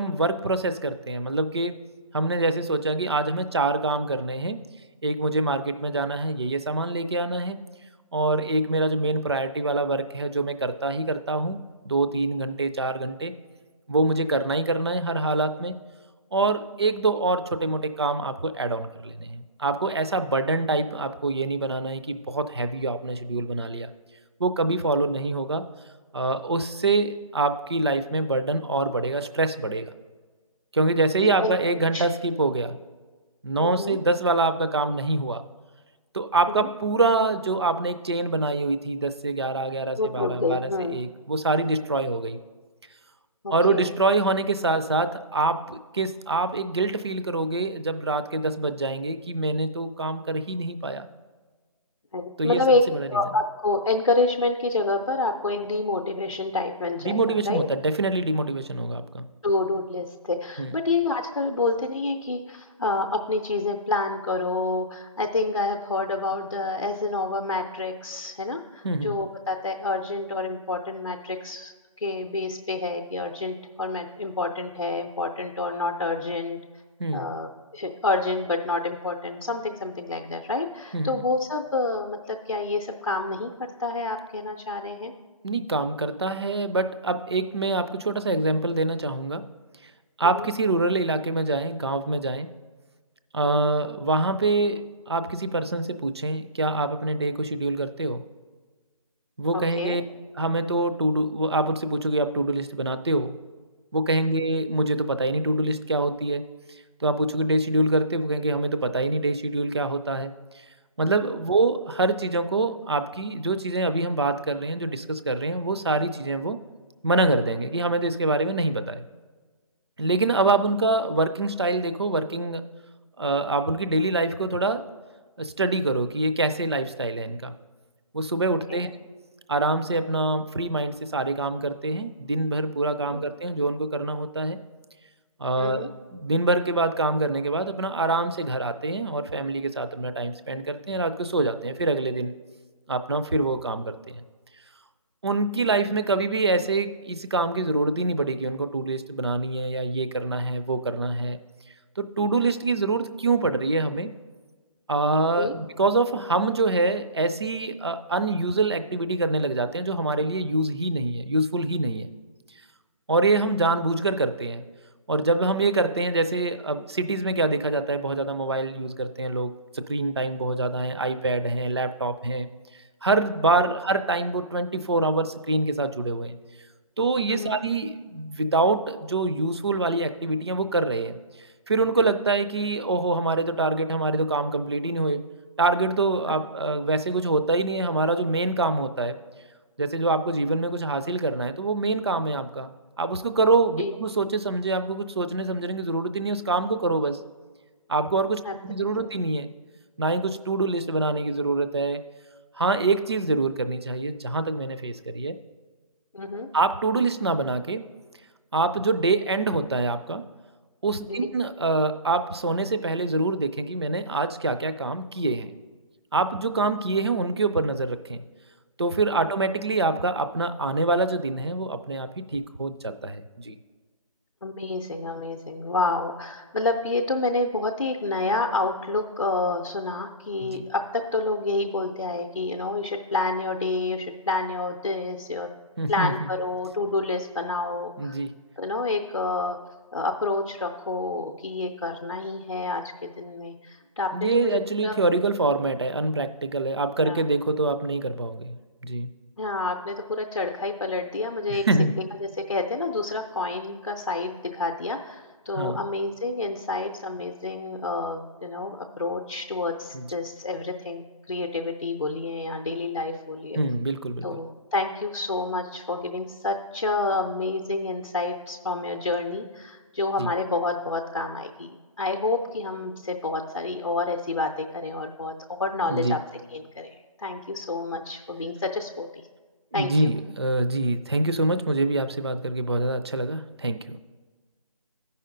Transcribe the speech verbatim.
हम work process करते हैं मतलब कि हमने जैसे सोचा कि आज हमें चार काम करने हैं। एक मुझे मार्केट में जाना है, ये-ये सामान लेके आना है और एक मेरा जो मेन प्रायोरिटी वाला वर्क है, जो मैं करता ही करता हूँ, दो तीन घंटे, चार घंटे, वो मुझे करना ही करना है हर हालात में और एक दो और छोटे-मोटे काम आपको ऐड ऑन कर लेने हैं। आपको ऐसा बर्डन टाइप आपको ये नहीं बनाना है कि बहुत हेवी आपने शेड्यूल बना लिया, वो कभी फॉलो नहीं होगा। अ, उससे आपकी लाइफ में बर्डन और बढ़ेगा, स्ट्रेस बढ़ेगा। क्योंकि जैसे ही आपका एक घंटा ओके। स्किप हो गया, नौ से हुँ, दस वाला आपका काम नहीं हुआ, तो आपका हुँ, पूरा जो आपने एक चेन बनाई हुई थी दस से ग्यारह, ग्यारह वो से टूट बारह, गई, बारह से हाँ, एक वो सारी डिस्ट्रॉय हो गई। और वो ओके, डिस्ट्रॉय होने के साथ-साथ आप किस आप एक गिल्ट फ़ील करोगे जब रात के दस बज जाएँगे कि मैंने तो काम कर ही नहीं पाया। तो ये मतलब सबसे एक बड़ा अ, रीज़न है। आपको एनकरेजमेंट की जगह पर आपको एक डीमोटिवेशन टाइप बन जाएगा, डिमोटिवेशन राइट? होता है, डेफ़िनिटली डिमोटिवेशन होगा आपका। टू डू लिस्ट थे। हुँ, बट ये आजकल बोलते नहीं है कि अ, अपनी चीज़ें प्लान करो। I think I have heard about the एज़नोवा matrix, है ना? हुँ, हुँ, जो बताता है अर्जेंट और इम्पोर्टेंट मैट्रिक्स के बेस पे है कि अर्जेंट और मैट इम्पोर्टेंट है, इम्पोर्टेंट और not urgent, hmm, a, urgent but not important, something something like that, right? हुँ, तो हुँ। वो सब अ, मतलब क्या ये सब काम नहीं करता है, आप कहना चाह रहे हैं? नहीं, काम करता है बट अब एक मैं आपको छोटा-सा एग्ज़ाम्पल देना चाहूँगा। हुँ, आप हुँ, किसी रूरल इलाके में जाएँ, गाँव में जाएँ अ, वहाँ पे आप किसी पर्सन से पूछें, क्या आप अपने डे को शेड्यूल करते हो? वो ओके, कहेंगे हमें तो टू डू वो आप उनसे पूछोगे आप टू डू लिस्ट बनाते हो? वो कहेंगे मुझे तो पता ही नहीं टू डू लिस्ट क्या होती है? तो आप पूछोगे डे शेड्यूल करते हो? वो कहेंगे हमें तो पता ही नहीं डे शेड्यूल क्या होता है? मतलब वो हर चीज़ों को आपकी जो चीज़ें अभी हम बात कर रहे हैं, जो डिस्कस कर रहे हैं, वो सारी चीज़ें वो मना कर देंगे कि हमें तो इसके बारे में नहीं पता है। लेकिन अब आप उनका वर्किंग स्टाइल देखो, वर्किंग अ, आप उनकी डेली लाइफ़ को थोड़ा स्टडी करो कि ये कैसे लाइफ़स्टाइल है इनका। वो सुबह उठते ओके। हैं, आराम से अपना फ्री माइंड से सारे काम करते हैं, दिन भर पूरा काम हुँ, करते हैं जो उनको करना होता है। अ, हुँ, दिन भर के बाद काम करने के बाद अपना आराम से घर आते हैं और फैमिली के साथ अपना टाइम स्पेंड करते हैं, रात को सो जाते हैं, फिर अगले दिन अपना फिर वो काम करते हैं। उनकी लाइफ में कभी भी ऐसे किसी काम की ज़रूरत ही नहीं पड़ी कि उनको टू डू लिस्ट बनानी है या ये करना है, वो करना है। तो टू डू लिस्ट की ज़रूरत क्यों पड़ रही है हमें? अ, ओके, बिकॉज़ ऑफ हम जो है ऐसी अ, अनयूजुअल एक्टिविटी करने लग जाते हैं जो हमारे लिए यूज़ ही नहीं है, यूज़फुल ही नहीं है। और ये हम जानबूझकर करते हैं। और जब हम ये करते हैं जैसे अब सिटीज़ में क्या देखा जाता है बहुत ज़्यादा मोबाइल यूज़ करते हैं लोग, स्क्रीन टाइम बहुत ज़्यादा है, आईपैड हैं, लैपटॉप हैं। हर बार, हुँ, हर टाइम वो ट्वेंटी फ़ोर आवर्स स्क्रीन के साथ जुड़े हुए हैं। तो ये हुँ, सारी विदाउट जो यूज़फुल वाली एक्टिविटीयाँ वो कर रहे हैं। फिर उनको लगता है कि ओहो! हमारे तो टारगेट हमारे तो काम कंप्लीट ही नहीं हुए। टारगेट तो हुँ, आप अ, वैसे कुछ होता ही नहीं है, हमारा जो मेन काम होता है, जैसे जो आपको जीवन में कुछ हासिल करना है, तो वो मेन काम है आपका। आप उसको करो जी, बिना कुछ सोचे-समझे, आपको कुछ सोचने-समझने की ज़रूरत ही नहीं है, उस काम को करो बस। आपको और कुछ करने की ज़रूरत एब्सोल्युटली, ही नहीं है, ना ही कुछ टू डू लिस्ट बनाने की ज़रूरत है। हाँ, एक चीज़ ज़रूर करनी चाहिए, जहाँ तक मैंने फेस करी है, हुँ, हुँ, आप टू डू लिस्ट ना बना के, आप जो डे एंड होता है आपका, उस जी, दिन अ, आप सोने से पहले ज़रूर देखें कि मैंने आज क्या-क्या काम किए हैं। आप जो काम किए हैं, उनके ऊपर नज़र रखें। तो फिर ऑटोमैटिकली आपका अपना आने वाला जो दिन है, वो अपने आप ही ठीक हो जाता है। जी। Amazing, amazing, wow! मतलब ये तो मैंने बहुत ही एक नया आउटलुक अ, सुना जी। कि अब तक तो लोग यही बोलते आए कि you know you should plan your day, you should plan your this, your plan करो, टू डू लिस्ट बनाओ, जी। यू नो एक अप्रोच रखो कि ये करना ही है आज के दिन में। तो आपने ये जो मुझे एक्चुअली पूरा थ्योरिकल फॉर्मेट है, अनप्रैक्टिकल है। आप करके देखो तो आप नहीं कर पाओगे। जी। हाँ, आपने तो पूरा चरखा ही पलट दिया, मुझे एक सिक्के का जैसे कहते हैं ना दूसरा कॉइन का साइड दिखा दिया। तो हाँ। Amazing insights, amazing you know approach towards ji. This everything, creativity बोलिए या डेली लाइफ बोलिए। हुँ, बिल्कुल, तो बिल्कुल। Thank you so much for giving such amazing insights from your journey, जो जी। हमारे बहुत बहुत काम आएगी। आई होप कि हम से बहुत सारी और ऐसी बातें करें और बहुत और नॉलेज जी। आपसे गेन करें। Thank you so much for being such a sporty. Ji, thank you. A, ji, thank you so much मुझे भी आपसे बात करके बहुत ज़्यादा अच्छा लगा। Thank you.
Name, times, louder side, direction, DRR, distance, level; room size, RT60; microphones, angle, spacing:
voice 1, 0.0-1.8 2.1-4.6 5.0-7.6 8.1-11.6 11.9-13.3 13.9-15.8 16.3-23.9 24.4-25.6 26.1-29.9 30.7-32.8 33.4-35.4 36.1-42.4 43.5-51.1 52.4-52.6 52.9-53.1 57.0-59.3 60.6-60.7 68.8-69.1 77.0-77.3 80.9-81.2 85.4-89.4 90.2-92.5 93.3-98.2 99.4-100.0 100.4-103.4 103.9-106.4 107.0-110.3 111.0-116.6 117.0-119.0 120.0-122.6 123.2-124.8 125.4-127.5 128.1-128.9 129.5-134.6 135.4-142.3 142.9-144.2 145.2-151.4 152.0-154.1 154.9-162.1 163.1-164.6 165.1-172.5 173.0-176.4 177.0-181.2 181.7-185.2 185.6-189.2 189.8-192.7 193.0-197.2 197.9-199.5 200.0-202.0 202.6-205.4 206.5-207.8 208.5-210.2 210.8-215.5 216.1-218.2 218.8-223.5 230.4-230.6 235.8-236.1 238.0-238.3 244.1-248.6 248.8-249.1 251.7-251.9 255.5-255.8 259.9-260.1 263.5-264.3 270.2-270.3 275.9-276.2 279.7-284.0, right 2 dB, 45° right, 10 dB, 0.5 m, -25 dB
voice 2, 31.2-31.6 31.9-32.1 33.6-34.0 36.5-36.7 40.0-41.0 43.4-43.9 52.1-57.7 59.4-71.7 72.0-76.6 77.1-83.5 83.8-85.1 90.2-90.5 99.5-100.0 128.7-128.8 133.1-133.2 135.5-135.9 155.4-155.5 173.6-173.7 177.3-177.6 193.8-193.9 198.4-198.6 206.1-206.5 211.1-211.3 224.4-235.5 235.9-238.2 238.6-239.6 239.9-244.9 247.0-247.2 249.4-251.7 252.3-263.6 264.2-276.2 276.5-279.2 279.7-280.1, left 3 dB, 50° left, 4 dB, 0.6 m, -28 dB
14.0 x 5.6 x 3.8 m, 1.4 s
figure-of-eight pair, 180°, 18 cm